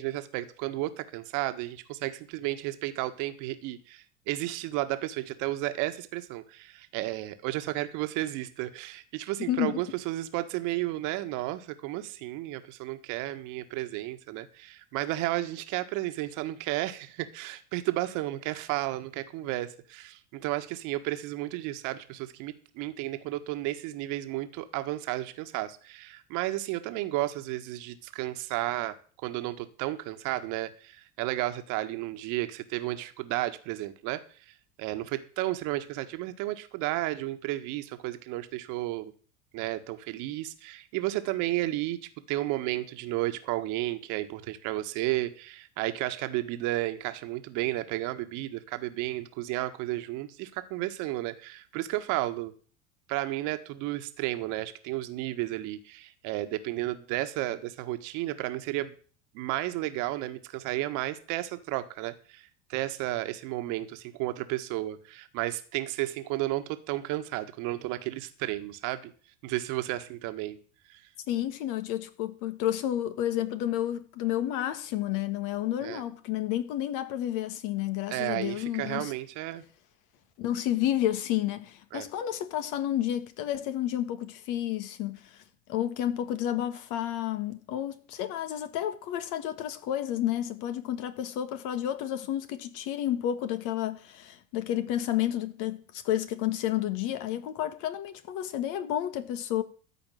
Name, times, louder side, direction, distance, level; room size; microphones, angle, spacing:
voice 1, 0.0-29.0 29.2-39.1 39.5-42.0 42.3-52.5 53.1-58.9 59.3-69.1 69.4-70.6 70.9-71.0 75.8-76.0 78.1-79.6 81.9-82.1, right 16 dB, 55° right, 1.6 m, -33 dB
voice 2, 9.5-9.8 71.3-79.1 80.4-85.4 85.7-99.6, left 12 dB, 55° left, 1.7 m, -31 dB
14.0 x 5.1 x 9.2 m
hypercardioid pair, 75°, 36 cm